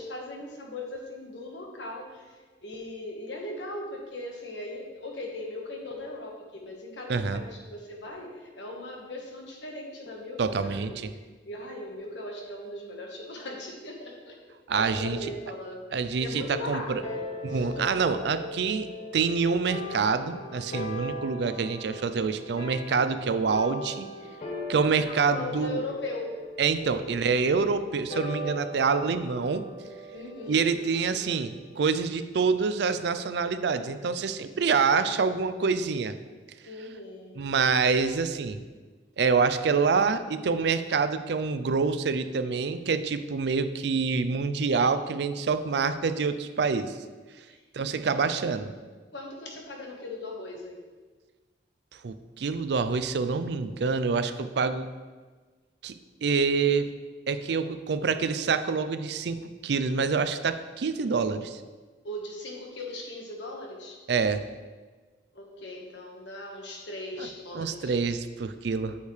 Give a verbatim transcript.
fazem sabores assim do local. E, e é legal, porque assim, aí, ok, tem milka em toda a Europa aqui, mas em cada Aham. restaurante que você vai, é uma versão diferente da milka, sabe? Totalmente. E ai, o milka eu acho que é um dos melhores chocolates. A gente Assim, falando. a E é gente tá muito caro, comprando. né? Ah, não, aqui tem nenhum mercado, assim, o único lugar que a gente achou até hoje que é um mercado que é o Aldi, que é o Ah, o Aldi é mercado. europeu. É, então, ele é europeu, se eu não me engano, até alemão. E ele Uhum. tem, assim, coisas de todas as nacionalidades. Então você sempre acha alguma coisinha. Uhum. Mas, assim, é, eu acho que é lá e tem um mercado que é um grocery também, que é tipo meio que mundial, que vende só marcas de outros países. Então você acaba achando. Quanto você paga no quilo do arroz aí? O quilo do arroz, se eu não me engano, eu acho que eu pago. que- É, é que eu compro aquele saco logo de cinco quilos, mas eu acho que tá quinze dólares. O de cinco quilos, quinze dólares? É, Ok, então dá uns três uns dólares. três por quilo.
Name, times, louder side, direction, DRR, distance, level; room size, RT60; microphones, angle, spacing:
voice 1, 0.0-2.3 2.6-11.0 11.4-15.8 16.2-17.2 17.5-18.1 24.9-26.3 26.8-27.1 30.1-30.8 31.1-31.3 36.6-37.4 47.5-47.6 49.1-50.8 62.0-64.0 65.3-67.9, left 1 dB, 85° left, 0 dB, 1.4 m, -39 dB
voice 2, 7.1-7.4 10.4-11.1 14.7-15.2 15.9-17.0 17.4-24.1 24.7-25.8 26.6-29.6 30.5-36.2 37.4-38.6 39.2-47.0 47.7-48.7 52.0-54.9 55.8-55.9 56.2-56.9 57.3-61.6 64.1-64.4 67.2-67.3 67.5-69.0, right 5 dB, 65° right, 11 dB, 0.4 m, -26 dB
sound 1, 17.0-31.8, left 1 dB, 40° left, 1.0 m, -39 dB
8.2 x 6.5 x 3.3 m, 1.4 s
head